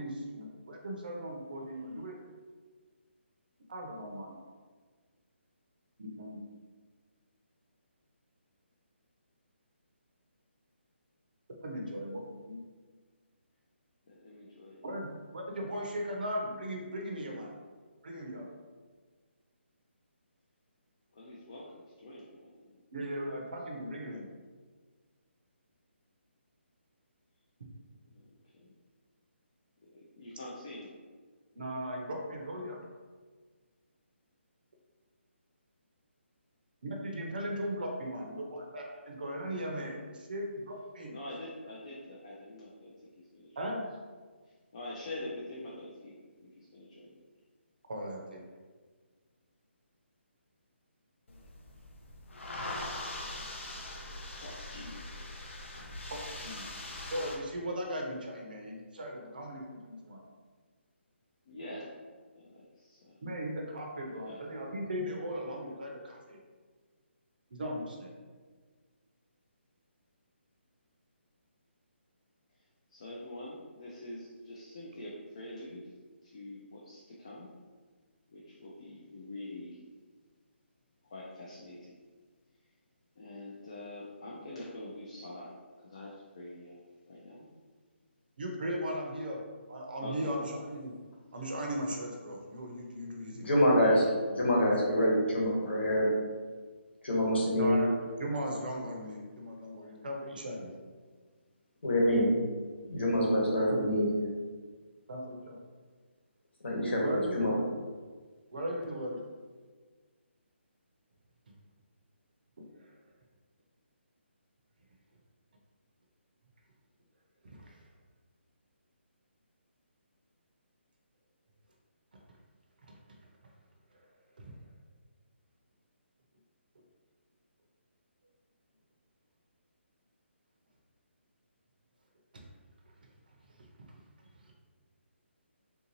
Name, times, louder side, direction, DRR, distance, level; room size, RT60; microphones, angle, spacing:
voice 1, 0.0-2.2 3.7-4.3 6.0-6.4 11.6-12.6 14.8-17.5 18.0-18.5 22.9-24.3 31.6-32.8 36.8-41.2 43.6-43.8 47.9-48.2 56.1-56.6 57.1-60.2 63.2-66.4 67.5-68.1 88.4-89.4 89.7-90.9 91.3-93.5 97.5-97.9 98.2-100.8 103.7-103.9 105.1-105.6 107.0-107.7 108.5-109.2 112.6-112.7 117.4-117.7 124.4-124.5 132.3-132.4, equal, 45° right, 0 dB, 0.6 m, -38 dB
voice 2, 14.1-14.8 21.1-21.6 22.0-22.8 23.2-23.4 28.1-28.3 28.5-28.7 29.8-30.9 41.1-43.5 44.7-46.1 46.4-47.1 54.3-55.0 61.5-61.9 62.3-63.2 64.0-64.4 65.4-65.5 72.9-75.8 76.2-77.5 78.3-79.7 81.1-81.8 83.2-85.5 85.8-86.8 87.1-87.5 90.0-90.6 93.8-94.1, left 1 dB, 30° left, -5 dB, 0.4 m, -45 dB
sound 1, 51.3-57.4, left 2 dB, 80° left, 0.7 m, -42 dB
voice 3, 93.3-96.1 97.0-97.8 101.8-102.3 102.9-104.1 106.6-107.5, equal, 60° left, -4 dB, 1.2 m, -26 dB
3.6 x 2.6 x 2.9 m, 1.5 s
hypercardioid pair, 175°, 7 cm